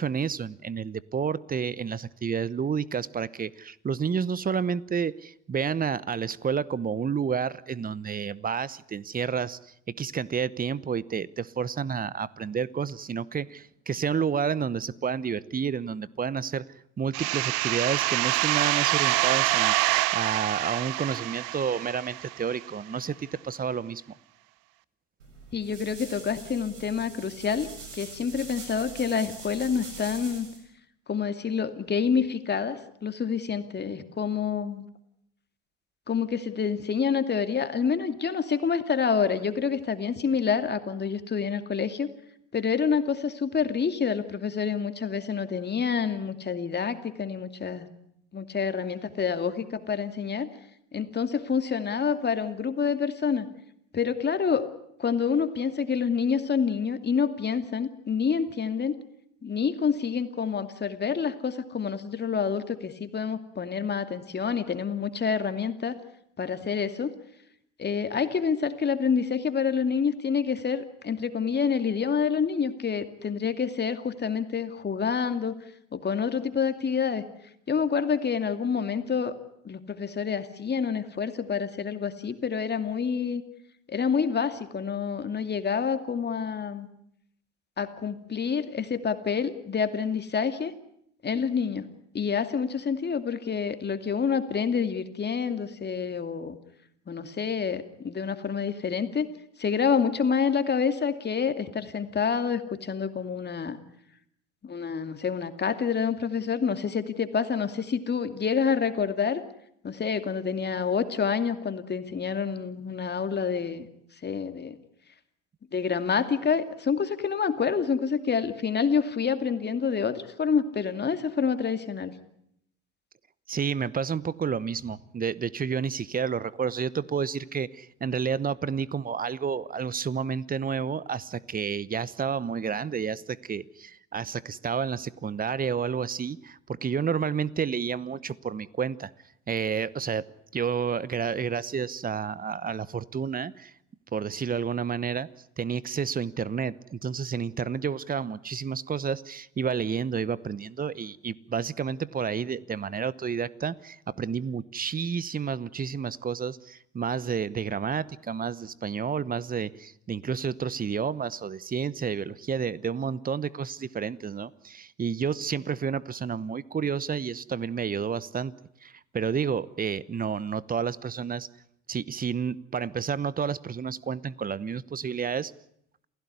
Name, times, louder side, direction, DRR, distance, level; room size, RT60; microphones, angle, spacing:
voice 1, 0.0-16.6 17.0-19.8 20.1-24.0 123.5-139.1 139.5-140.2 140.5-143.7 144.1-145.3 145.6-168.5 168.8-171.5 171.9-175.5, right 6 dB, 25° right, 21 dB, 1.0 m, -30 dB
sound 1, 17.1-22.6, right 20 dB, 60° right, 1.0 m, -26 dB
sound 2, 25.2-30.6, right 4 dB, 85° right, 6.3 m, -44 dB
voice 2, 25.5-30.5 31.1-34.9 36.1-42.1 42.5-47.9 48.3-50.5 50.9-53.5 53.9-54.7 55.0-58.9 59.4-66.0 66.4-67.1 67.8-75.5 75.9-77.2 77.7-79.3 79.6-83.4 83.9-86.9 87.8-90.7 91.2-91.9 92.1-96.6 97.1-99.3 99.6-103.8 104.6-109.4 109.8-113.9 114.2-114.8 115.7-122.1, left 6 dB, 30° left, 9 dB, 2.5 m, -27 dB
28.5 x 16.5 x 9.7 m, 0.74 s
hypercardioid pair, 70°, 36 cm